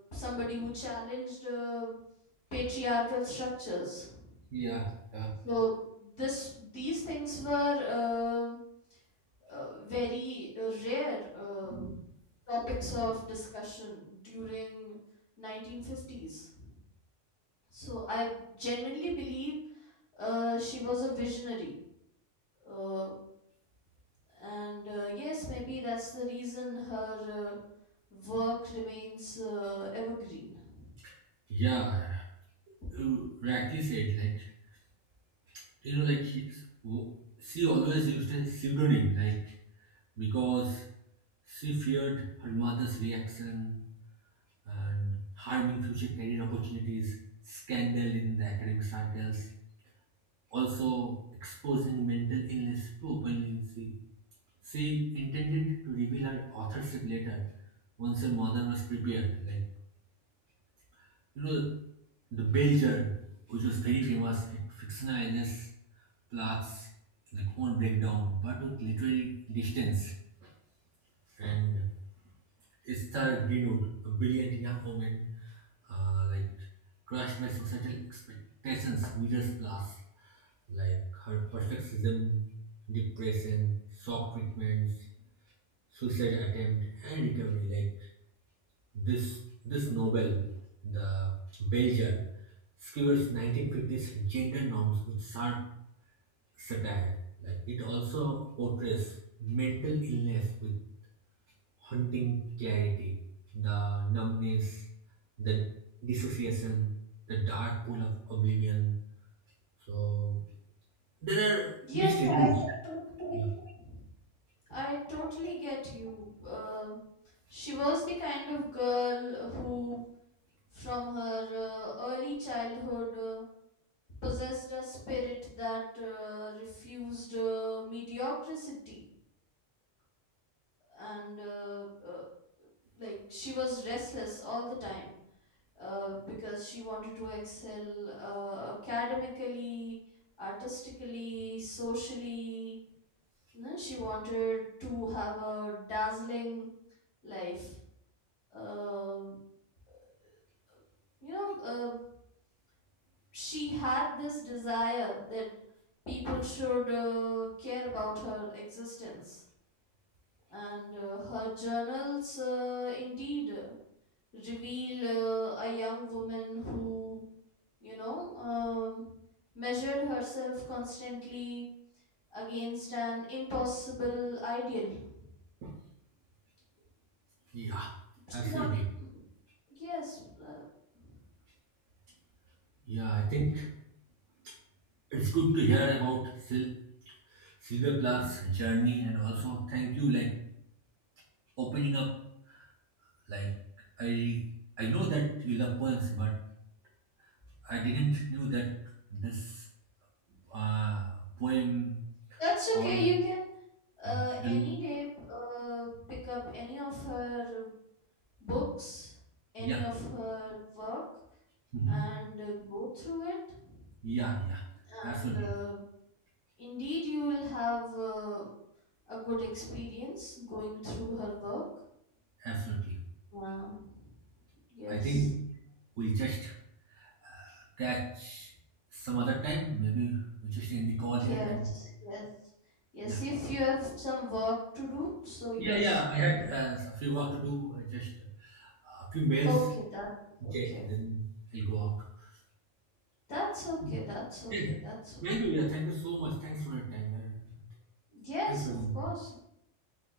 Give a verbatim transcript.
somebody who challenged uh, patriarchal structures. Yeah, yeah. So this these things were uh, uh, very uh, rare uh, topics of discussion during nineteen fifties. So I genuinely believe uh, she was a visionary. Uh, and uh, yes, maybe that's the reason her uh, work remains uh, evergreen. Yeah, you rightly said, like, you know, like, she, she always used a pseudonym, like, because she feared her mother's reaction and harming future career opportunities, scandal in the academic circles, also exposing mental illness too openly. She, she intended to reveal her authorship later once her mother was prepared. Like, you know, the Belger, which was very famous, it fictionalizes plots like own breakdown, but with literary distance. And Esther Greenwood, a brilliant young woman, uh, like crushed by societal expectations, middle class, like her perfectionism, depression, shock treatments, suicide attempt, and recovery. Like this, this novel, the Belgian, skewers nineteen fifties gender norms with sharp satire. Like it also portrays mental illness with haunting clarity, the numbness, the dissociation, the dark pool of oblivion. So there are Yes, mixed I reviews. totally, Yeah, I totally get you. Uh, she was the kind of girl who, from her uh, early childhood, uh, possessed a spirit that uh, refused uh, mediocrity. And uh, uh, like she was restless all the time uh, because she wanted to excel uh, academically, artistically, socially. No, she wanted to have a dazzling life. Um, you know, uh, she had this desire that people should uh, care about her existence. And uh, her journals uh, indeed reveal uh, a young woman who, you know, um, measured herself constantly against an impossible ideal. yeah, She want, absolutely. yes, uh, Yeah, I think it's good to hear about Sil- Sylvia Plath's journey, and also thank you, like opening up. Like I, I know that you love poems, but I didn't knew that this uh, poem that's or okay. You can uh, any the day uh, pick up any of her books, any yeah. of her work, Mhm. and uh, go through it. Yeah, yeah, And absolutely. uh, indeed, you will have uh, a good experience going through her work. Absolutely. Uh, I yes. think we'll just catch some other time. Maybe we just end the call here and Yes, yes, yes. yeah. If you have some work to do, so Yeah, yeah. yes. I had uh, a few work to do. I just uh, a few mails Okay, that's check, okay. then I'll go out. That's okay. That's Yeah. okay. That's Thank you. okay. Yeah, thank you so much. Thanks for your time. Yeah. Thanks Yes, for of course.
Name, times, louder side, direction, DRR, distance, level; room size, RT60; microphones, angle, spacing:
voice 1, 0.1-1.9 2.5-4.3 5.4-8.6 9.5-11.8 12.5-15.0 15.4-16.7 17.7-19.5 20.2-21.8 22.6-23.2 24.3-27.6 28.1-30.9 111.8-112.5 112.9-113.5 113.8-114.0 114.7-117.0 117.5-120.0 120.7-123.4 124.2-129.0 130.9-132.2 133.0-135.1 135.7-139.9 140.4-142.8 143.5-146.7 147.2-147.7 148.5-149.4 150.7-150.8 151.2-152.0 153.3-155.5 156.1-159.4 160.5-163.7 164.3-167.2 167.8-169.0 169.5-171.6 172.3-175.0 178.3-178.7 179.0-179.2 179.7-180.6 181.0-181.1 183.1-183.3 202.4-203.5 204.0-207.7 208.4-209.1 209.5-211.0 211.9-213.4 214.9-215.8 216.6-218.5 219.1-221.6 223.3-224.1 224.7-225.2 231.0-232.2 232.9-236.5 237.1-237.2 239.4-240.1 240.4-240.9 243.3-245.2 248.1-249.4, left 1 dB, 75° left, -8 dB, 1.5 m, -36 dB
voice 2, 4.5-5.3 11.7-12.0 31.0-31.2 31.5-32.2 32.9-34.5 35.5-37.1 37.4-39.5 40.2-40.8 41.5-43.8 44.7-47.1 47.4-49.5 50.5-51.1 51.4-53.9 54.6-57.4 58.0-59.6 61.4-61.7 62.3-63.1 63.5-65.7 66.3-66.9 67.3-70.1 70.4-70.5 71.4-71.9 72.8-76.7 77.1-78.4 78.6-80.0 80.2-80.4 80.7-82.4 82.9-84.9 85.9-88.1 88.9-89.4 89.6-90.4 90.8-91.3 91.6-92.2 92.8-95.6 96.6-100.7 101.8-103.2 103.5-104.8 105.4-105.6 106.0-106.9 107.3-108.9 109.9-110.4 111.2-112.7 113.2-113.7 175.6-175.7 177.5-177.9 178.3-178.8 182.9-183.7 184.4-184.5 185.1-186.7 187.3-190.4 191.6-192.1 192.5-192.7 193.3-193.5 194.0-194.4 194.8-196.4 197.6-198.7 199.1-199.6 200.5-202.0 202.3-202.4 202.7-203.0 204.1-204.7 209.6-209.8 211.7-212.1 214.0-214.6 215.0-215.5 222.4-223.0 224.9-225.4 226.0-226.5 226.9-228.5 228.9-231.7 233.0-233.2 235.6-238.1 238.4-239.6 240.5-241.2 241.5-242.3 243.8-243.9 244.5-244.8 245.2-247.6 248.5-248.9, right 4 dB, 90° right, -3 dB, 1.0 m, -32 dB
5.1 x 2.1 x 2.3 m, 0.75 s
omnidirectional pair, 1.3 m